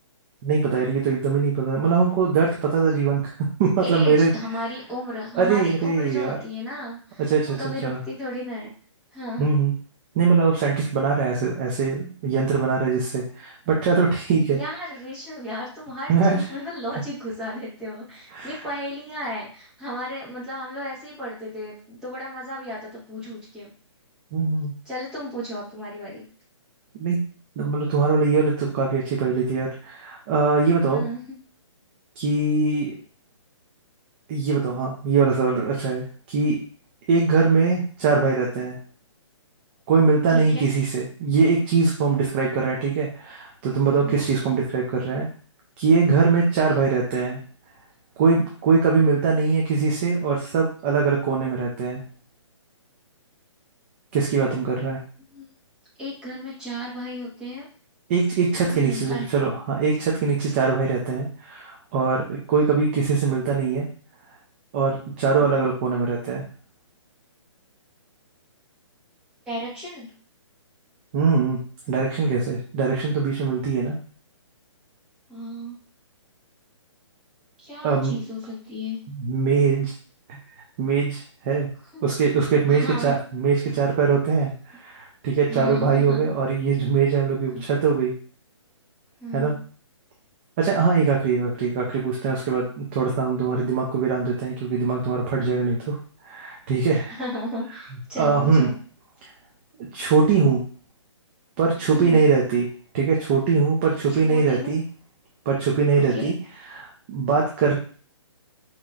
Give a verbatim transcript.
नहीं पता है, ये तो एकदम ही नहीं पता, मतलब हमको दर्द पता था जीवन का मतलब मेरे। एज हमारी उम्र अरे हमारी उम्र अरे जो यार। होती है ना, अच्छा अच्छा वो अच्छा कभी अच्छा। रुकती थोड़ी ना है। हाँ। हम्म हम्म। नहीं मतलब साइंटिस्ट बना रहे हैं ऐसे ऐसे यंत्र बना रहे हैं जिससे, बट चलो ठीक है। यार ऋषभ यार, तुम हर चीज में ना लॉजिक घुसा देते हो। ये पहेलियां है हमारे, मतलब हम लोग ऐसे ही पढ़ते थे तो बड़ा मजा भी आता था पूछ पूछ के। हम्म। चलो तुम पूछो, अब तुम्हारी बारी। नहीं मतलब तुम्हारा वाला ये वाला तो काफी अच्छी पहेली थी यार। अ, ये बताओ हम्म। कि ये बताओ, हाँ ये वाला सवाल अच्छा है कि एक घर में चार भाई रहते हैं, कोई मिलता ठीक नहीं है। किसी से। ये एक चीज को हम डिस्क्राइब कर रहे हैं, ठीक है? तो तुम बताओ किस हम्म। चीज को हम डिस्क्राइब कर रहे हैं। कि एक घर में चार भाई रहते हैं, कोई कोई कभी मिलता नहीं है किसी से, और सब अलग अलग कोने में रहते हैं। किसकी बात हम कर रहे हैं? एक घर में चार भाई होते हैं। एक एक छत के हम्म, नीचे, अ- चलो हाँ, एक छत के नीचे चार भाई रहते हैं, और कोई कभी किसी से मिलता नहीं है, और चारों अलग अलग कोने में रहते हैं। डायरेक्शन। हम्म, डायरेक्शन कैसे? डायरेक्शन तो बीच में मिलती है ना। हाँ, क्या अब चीज हो सकती है? मेज, मेज है, उसके उसके मेज के हाँ। चार मेज के चार पैर होते हैं, ठीक है? चारों हाँ भाई हो गए, हाँ और ये जो मेज है हम लोग की छत हो गई, है ना? हाँ। अच्छा हाँ, एक आखिरी एक आखिरी एक आखिरी पूछते हैं, उसके बाद थोड़ा सा हम तुम्हारे दिमाग को विराम देते हैं, क्योंकि दिमाग तुम्हारा फट जाएगा नहीं तो। ठीक है। आ, चलो पूछो। हम्म। छोटी हूँ पर छुपी हम्म। नहीं रहती, ठीक है? छोटी हूँ पर छुपी नहीं छोटी हूँ। रहती, पर छुपी नहीं ओके। रहती, बात कर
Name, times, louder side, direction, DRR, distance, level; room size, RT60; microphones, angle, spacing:
voice 1, 0.4-4.3 5.3-6.4 7.2-7.6 7.8-8.0 9.4-9.7 10.2-14.6 16.1-16.4 18.3-18.6 24.3-24.7 26.9-27.2 27.6-31.0 32.2-32.9 34.3-36.6 37.1-38.8 39.9-45.3 45.8-47.4 48.2-52.0 54.1-55.0 58.1-63.9 64.7-66.4 71.1-71.6 71.9-74.0 77.8-78.2 79.1-79.9 80.8-81.7 82.0-88.2 89.3-89.5 90.6-96.0 96.2-97.2 98.2-98.7 99.9-100.6 101.6-102.7 102.9-104.8 105.5-106.3 106.7-107.8, right 4 dB, 20° right, -2 dB, 0.6 m, -22 dB
voice 2, 3.8-8.7 9.1-9.5 14.5-23.7 24.8-26.3 30.9-31.4 40.3-40.6 44.0-44.2 46.7-46.8 55.3-55.5 56.0-57.7 58.7-59.3 65.4-65.5 69.4-70.1 75.3-75.8 77.6-79.0 81.9-82.0 82.7-83.2 85.5-86.3 87.5-87.6 89.2-89.6 96.9-98.7 101.9-102.3 104.1-104.7 106.0-106.3, left 1 dB, 5° right, -9 dB, 1.4 m, -34 dB
5.7 x 3.0 x 2.5 m, 0.42 s
hypercardioid pair, 165°, 16 cm